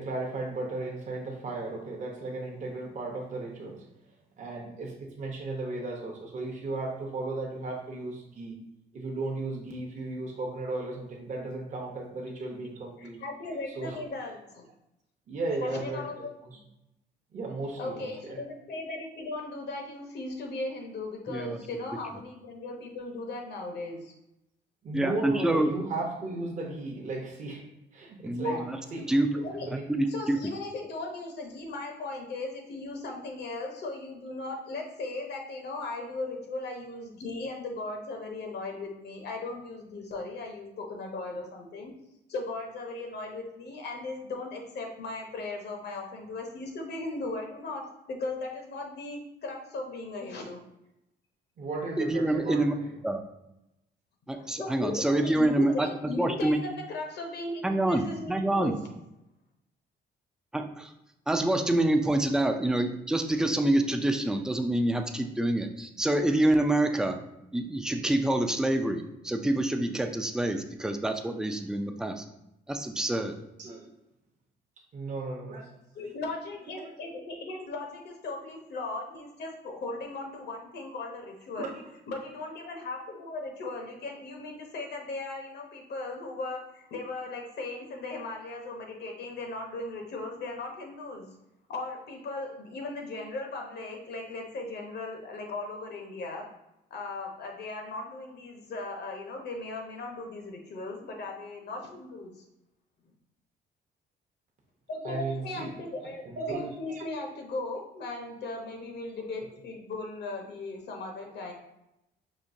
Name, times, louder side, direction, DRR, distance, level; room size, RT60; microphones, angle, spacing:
voice 1, 0.0-3.9 4.4-8.6 8.9-13.2 13.8-14.0 15.3-16.0 17.3-18.4 24.8-27.6 27.9-28.6 28.9-29.1 29.3-29.8 51.6-52.9 73.6-73.9 74.9-75.7 81.6-81.8 105.0-105.7 106.3-107.1, right 2 dB, 40° right, -1 dB, 0.7 m, -35 dB
voice 2, 13.0-14.6 15.6-16.2 16.5-16.6 17.8-24.1 28.4-28.6 29.4-29.7 30.1-41.9 42.3-50.6 54.3-58.8 75.9-81.7 82.1-91.3 91.7-96.5 96.9-102.4 104.9-106.2 106.8-111.5, left 2 dB, 65° left, 2 dB, 0.9 m, -37 dB
voice 3, 24.9-25.7 28.2-28.8 29.1-29.3 29.9-30.4 52.0-52.7 53.0-53.2 54.3-56.6 57.6-58.7 60.5-60.9 61.3-67.2 67.5-72.2 72.7-73.3, right 1 dB, 5° right, 5 dB, 0.3 m, -26 dB
5.1 x 2.7 x 2.6 m, 0.88 s
cardioid pair, 120°, 19 cm